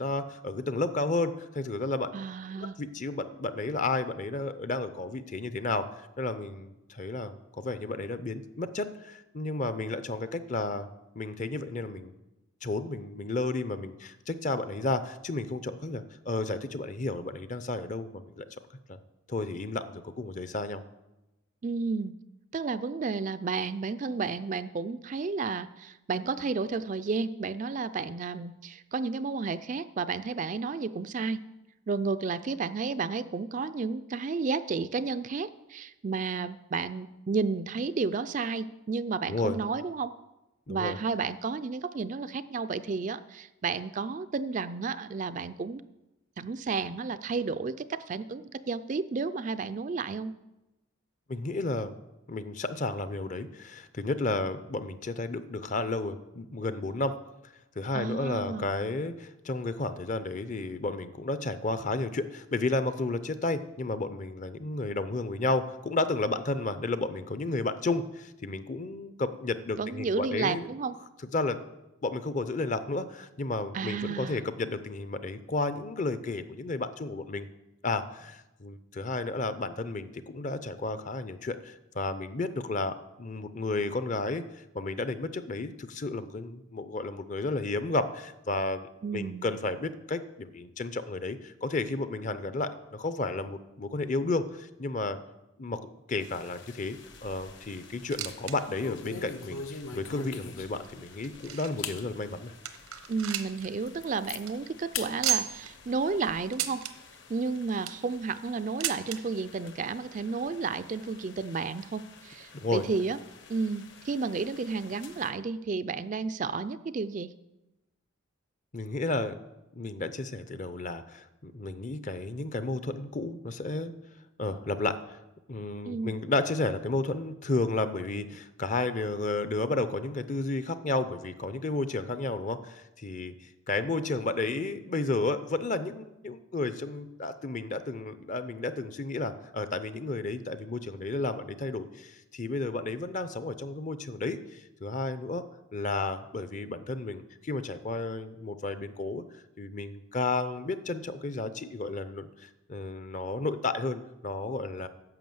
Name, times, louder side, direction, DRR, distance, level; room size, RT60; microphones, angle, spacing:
voice 1, 0.0-2.1 2.6-10.9 11.2-12.1 12.6-18.5 19.3-20.8 39.3-39.6 40.7-41.0 51.3-51.9 52.3-57.2 57.8-70.7 71.3-71.6 72.0-77.5 77.8-84.5 84.7-95.2 95.6-95.8 96.1-102.5 112.5-112.8 118.7-119.4 119.7-123.9 124.4-125.2 125.5-145.4 145.7-149.2 149.6-154.9, left 2 dB, 35° left, 12 dB, 0.6 m, -32 dB
voice 2, 2.1-2.8 21.6-22.1 22.5-31.4 31.9-40.1 40.7-45.8 46.4-50.3 57.9-58.7 69.8-70.9 73.7-74.4 89.0-89.5 103.1-106.8 107.3-113.2 113.5-117.3 125.9-126.2, right 4 dB, 35° right, 12 dB, 0.4 m, -32 dB
sound 1, 96.2-115.3, left 5 dB, 55° left, 1.2 m, -54 dB
sound 2, 97.1-97.7 98.0-98.2 98.8-100.9 101.3-101.4 101.8-102.0 102.5-102.6 103.2-103.3 103.6-104.4 104.9-105.1 105.5-106.4, left 5 dB, 75° left, 1.0 m, -39 dB
sound 3, 97.9-98.6 98.9-99.0 99.6-99.7 100.4-101.9 102.3-102.4 102.7-103.7 104.0-104.1 104.3-104.5 105.2-105.7 106.5-106.9 107.6-108.1 108.8-109.2 110.2-110.3 110.5-110.6 111.4-111.5, right 10 dB, 85° right, 0.9 m, -33 dB
10.5 x 7.1 x 7.8 m, 0.97 s
head